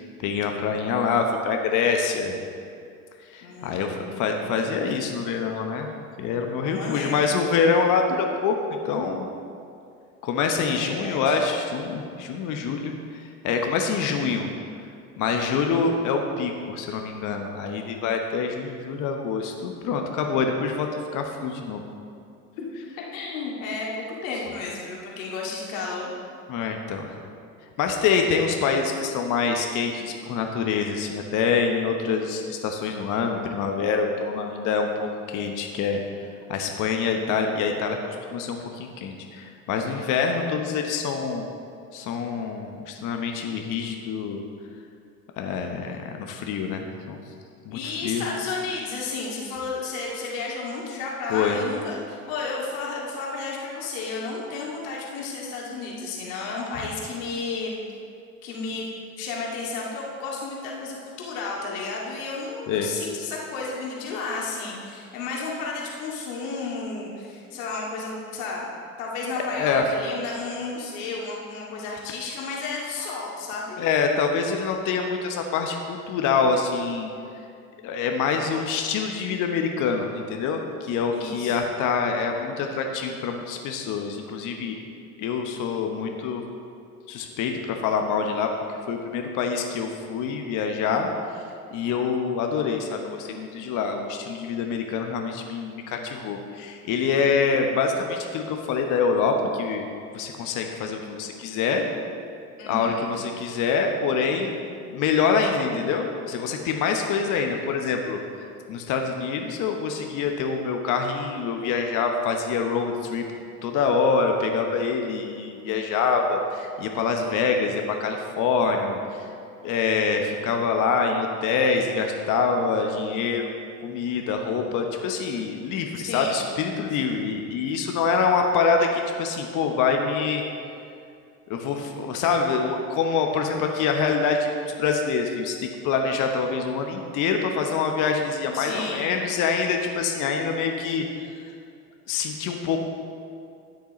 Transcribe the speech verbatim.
Peguei uma prainha lá, fui pra Grécia. Aí eu fazia isso no verão, né? Que era o meu refúgio. Mas o verão lá dura pouco, então... Começa em junho, eu acho. Junho, julho. É, começa em junho. Mas julho é o pico, se eu não me engano. Aí ele vai até junho, julho, agosto. Pronto, acabou. Aí depois volta a ficar frio de novo. É pouco tempo mesmo, pra quem gosta de calor. É, então... Mas tem, tem uns países que são mais quentes por natureza, assim, até em outras estações do ano, primavera, outono, ainda é um pouco quente, que é a Espanha e a Itália, e a Itália costuma ser um pouquinho quente. Mas no inverno todos eles são, são extremamente rígidos é, no frio, né? Muito e frio. Estados Unidos, assim, você falou, você, você viajou muito já pra lá, eu nunca... Pô, eu vou falar, vou falar a verdade pra você, eu não tenho vontade de conhecer os Estados Unidos, assim, não é um país que me... que me chama a atenção, porque eu gosto muito da coisa cultural, tá ligado? E eu não é. sinto essa coisa vindo de lá, assim. É mais uma parada de consumo, sei lá, uma coisa, sabe? Talvez na Nova York, um museu, uma, uma coisa artística, mas é só, sabe? É, talvez ele não tenha muito essa parte cultural, assim. É mais o estilo de vida americano, entendeu? Que é o que tá, é muito atrativo para muitas pessoas. Inclusive, eu sou muito... suspeito para falar mal de lá, porque foi o primeiro país que eu fui viajar e eu adorei, sabe? Eu gostei muito de lá. O estilo de vida americano realmente me, me cativou. Ele é basicamente aquilo que eu falei da Europa, que você consegue fazer o que você quiser, a hora que você quiser, porém, melhor ainda, entendeu? Você consegue ter mais coisas ainda. Por exemplo, nos Estados Unidos eu conseguia ter o meu carrinho, eu viajava, fazia road trip toda hora, eu pegava ele, viajava, ia para Las Vegas, ia para Califórnia, é, ficava lá em hotéis, gastava dinheiro, comida, roupa, tipo assim, livre, Sim. sabe? Espírito livre. E isso não era uma parada que, tipo assim, pô, vai me... Eu vou, sabe? Como, por exemplo, aqui a realidade dos brasileiros, que você tem que planejar talvez um ano inteiro para fazer uma viagemzinha mais Sim. ou menos, e ainda, tipo assim, ainda meio que sentir um pouco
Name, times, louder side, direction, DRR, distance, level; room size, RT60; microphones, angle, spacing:
voice 1, 0.2-2.4 3.3-5.9 6.2-8.6 8.8-9.3 10.2-14.5 15.2-20.9 21.1-21.8 26.5-27.2 27.8-36.0 36.5-41.5 41.9-44.4 45.4-47.2 47.6-48.2 51.3-51.6 62.7-62.9 69.5-69.8 73.8-77.1 77.8-84.8 85.2-86.4 87.1-88.5 88.9-91.1 91.7-99.9 100.1-101.8 102.6-104.5 104.9-108.2 108.7-113.2 113.6-119.3 119.6-123.5 123.8-130.4 131.5-141.1 142.1-142.8, left 5 dB, 45° left, 3 dB, 1.1 m, -25 dB
voice 2, 3.4-4.3 6.6-7.3 10.8-11.3 22.6-22.7 23.0-26.1 47.7-57.7 58.4-58.9 59.2-68.7 69.0-73.8 81.1-81.6 102.6-103.1 126.1-126.4 126.9-127.2 138.5-139.1, left 4 dB, 65° left, -3 dB, 2.3 m, -32 dB
13.0 x 9.4 x 3.1 m, 2.4 s
figure-of-eight pair, 70°, 42 cm